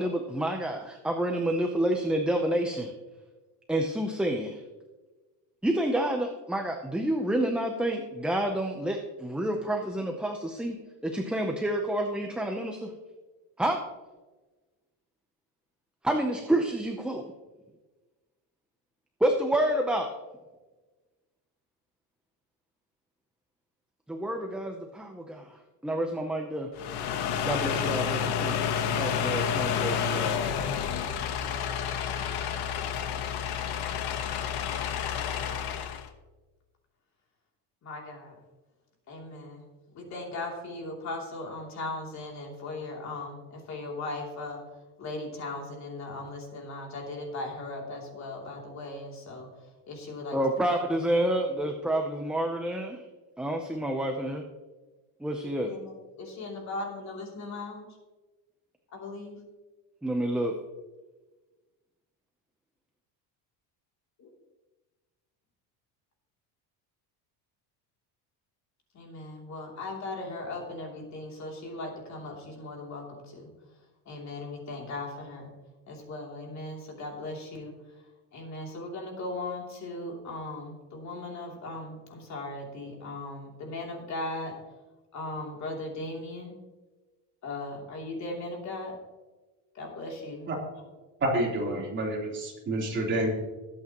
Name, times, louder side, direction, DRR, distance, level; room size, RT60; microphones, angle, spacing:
voice 1, 0.0-2.9 3.7-4.6 5.6-10.8 11.0-12.9 13.6-13.8 16.0-17.2 19.2-20.1 24.1-26.7 27.4-28.6 28.9-30.4 50.3-53.0 53.4-54.4 55.2-55.7 60.0-60.5, right 1 dB, ahead, 3 dB, 0.6 m, -29 dB
sound 1, 26.7-36.1, left 8 dB, 70° left, 1.3 m, -30 dB
voice 2, 33.4-33.7 35.1-35.8 37.8-38.4 39.1-39.7 39.9-44.7 45.0-50.9 55.6-57.9 58.9-59.4 64.2-64.3 68.9-75.5 75.9-78.0 78.3-84.6 85.1-86.5 87.4-89.0 89.7-90.5 90.7-90.8, left 2 dB, 40° left, 0 dB, 3.0 m, -38 dB
voice 3, 91.2-93.3, right 1 dB, 25° right, -3 dB, 3.6 m, -28 dB
20.5 x 8.5 x 3.0 m, 1.2 s
cardioid pair, 160°, 41 cm